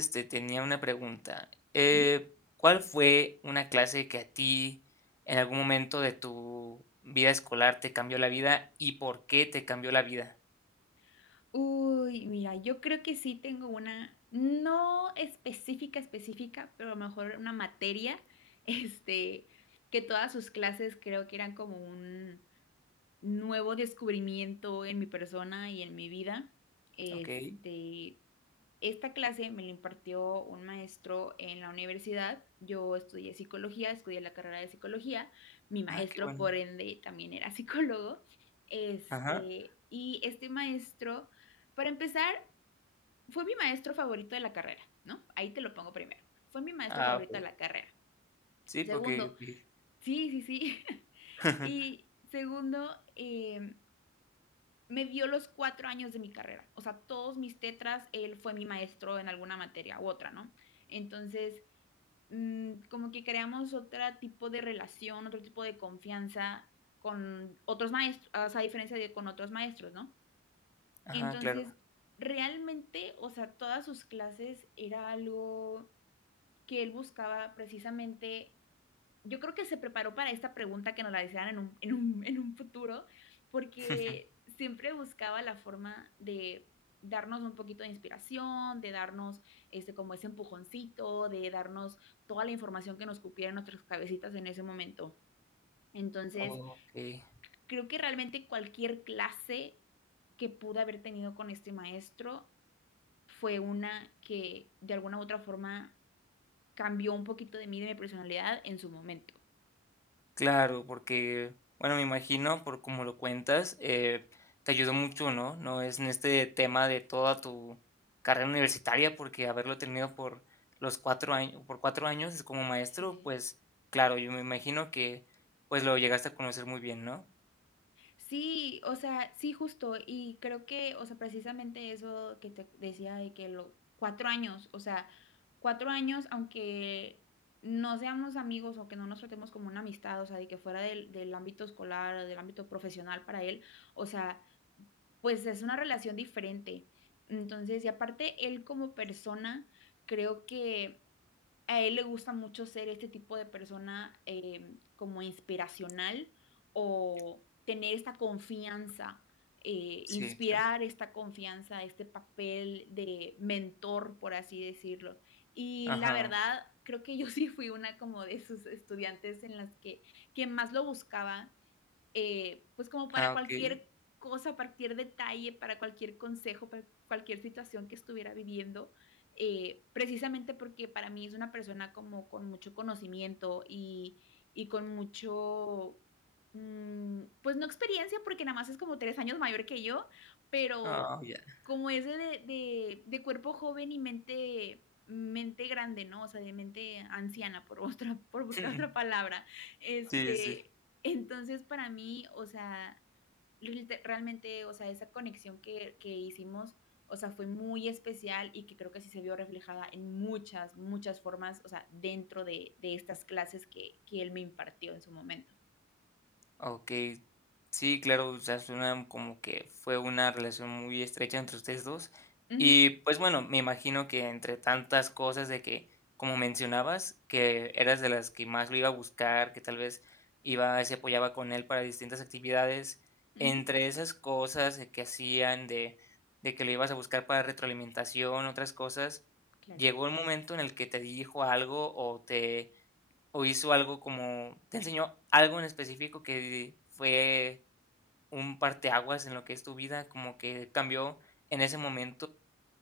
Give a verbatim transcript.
Este, tenía una pregunta. Eh, ¿cuál fue una clase que a ti, en algún momento de tu vida escolar, te cambió la vida y por qué te cambió la vida? Uy, mira, yo creo que sí tengo una, no específica, específica, pero a lo mejor una materia, este, que todas sus clases creo que eran como un nuevo descubrimiento en mi persona y en mi vida. Okey. Este, esta clase me la impartió un maestro en la universidad. Yo estudié psicología, estudié la carrera de psicología. Mi Ah, qué maestro, bueno. por ende, también era psicólogo. Ajá. Este, y este maestro, para empezar, fue mi maestro favorito de la carrera, ¿no? Ahí te lo pongo primero. Fue mi maestro Ah, favorito de okey. la carrera. Sí, porque Segundo, okey. sí, sí, sí. Y segundo, em, me dio los cuatro años de mi carrera. O sea, todos mis tetras, él fue mi maestro en alguna materia u otra, ¿no? Entonces, mm, como que creamos otro tipo de relación, otro tipo de confianza con otros maestros, o sea, a diferencia de con otros maestros, ¿no? Ajá, claro. Entonces, realmente, o sea, todas sus clases era algo que él buscaba precisamente. Yo creo que se preparó para esta pregunta que nos la hicieran en un, en un, en un futuro, porque siempre buscaba la forma de darnos un poquito de inspiración, de darnos este, como ese empujoncito, de darnos toda la información que nos cupiera en nuestras cabecitas en ese momento. Entonces, Okey. creo que realmente cualquier clase que pude haber tenido con este maestro fue una que de alguna u otra forma cambió un poquito de mí, de mi personalidad en su momento. Claro, porque, bueno, me imagino por cómo lo cuentas, eh, te ayudó mucho, ¿no? No es en este tema de toda tu carrera universitaria, porque haberlo tenido por los cuatro años por cuatro años como maestro, pues, claro, yo me imagino que, pues, lo llegaste a conocer muy bien, ¿no? Sí, o sea, sí, justo. Y creo que, o sea, precisamente eso que te decía de que los cuatro años, o sea, cuatro años, aunque no seamos amigos o que no nos tratemos como una amistad, o sea, de que fuera del, del ámbito escolar o del ámbito profesional para él, o sea, pues es una relación diferente. Entonces, y aparte, él como persona, creo que a él le gusta mucho ser este tipo de persona eh, como inspiracional o tener esta confianza, eh, Sí, claro. inspirar esta confianza, este papel de mentor, por así decirlo. Y la Ajá. verdad, creo que yo sí fui una como de sus estudiantes en las que, que más lo buscaba, eh, pues como para Ah, okey. cualquier cosa, cualquier detalle, para cualquier consejo, para cualquier situación que estuviera viviendo, eh, precisamente porque para mí es una persona como con mucho conocimiento y, y con mucho, mm, pues no experiencia, porque nada más es como tres años mayor que yo, pero Ah, ya. como ese de, de, de cuerpo joven y mente, mente grande, ¿no? O sea, de mente anciana, por otra, por buscar otra palabra. Sí, sí. Este, entonces para mí, o sea, realte- realmente, o sea, esa conexión que, que hicimos, o sea, fue muy especial y que creo que sí se vio reflejada en muchas, muchas formas, o sea, dentro de, de estas clases que, que él me impartió en su momento. Okey. Sí, claro, o sea, suena como que fue una relación muy estrecha entre ustedes dos. Ujú. Y, pues, bueno, me imagino que entre tantas cosas de que, como mencionabas, que eras de las que más lo iba a buscar, que tal vez iba se apoyaba con él para distintas actividades. Ujú. Entre esas cosas de que hacían, de de que lo ibas a buscar para retroalimentación, otras cosas, Claro. ¿llegó el momento en el que te dijo algo o te o hizo algo como te enseñó algo en específico que fue un parteaguas en lo que es tu vida, como que cambió en ese momento?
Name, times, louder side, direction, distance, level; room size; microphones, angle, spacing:
voice 1, 0.0-1.4 1.7-2.2 2.6-4.8 5.3-10.3 27.1-27.6 35.9-36.4 39.1-39.4 46.9-47.4 48.7-49.3 51.4-51.7 71.1-71.6 83.9-84.2 96.4-97.2 110.4-111.5 111.8-114.2 114.7-117.8 118.2-120.4 120.8-123.5 123.9-125.2 125.7-127.2 160.1-160.3 165.9-166.3 173.2-173.6 190.8-191.4 198.5-198.8 200.1-200.5 216.6-217.2 217.7-222.3 222.6-225.8 226.2-230.0 230.4-232.9 233.4-235.9 236.4-239.2 239.8-242.6 243.3-246.7 247.0-247.6 248.3-251.1 251.5-252.3, left 3 dB, 15° left, 0.6 m, -32 dB
voice 2, 11.1-19.4 19.9-22.4 23.2-26.5 27.0-27.3 27.6-28.1 28.8-38.2 38.7-42.5 43.3-46.2 46.5-47.9 48.8-49.3 50.0-52.0 52.3-53.7 54.9-60.5 60.9-61.6 62.3-66.7 67.0-70.1 71.1-71.7 72.2-75.9 76.7-78.5 79.2-84.2 84.6-86.6 87.0-95.1 95.9-96.9 97.7-99.7 100.4-102.4 103.3-105.9 106.8-109.2 123.0-123.3 128.0-133.7 134.0-135.3 135.6-137.1 137.6-144.4 145.2-146.8 147.3-151.0 151.7-156.3 156.7-157.4 157.7-159.2 159.6-171.5 172.1-173.8 174.2-178.9 179.4-184.1 184.6-186.0 186.5-191.1 191.7-194.8 195.1-200.6 201.0-203.0 203.6-206.7 207.1-215.4 222.5-222.8 233.4-233.6 239.7-239.8, left 6 dB, 65° left, 0.4 m, -38 dB
11.0 x 5.2 x 5.2 m
head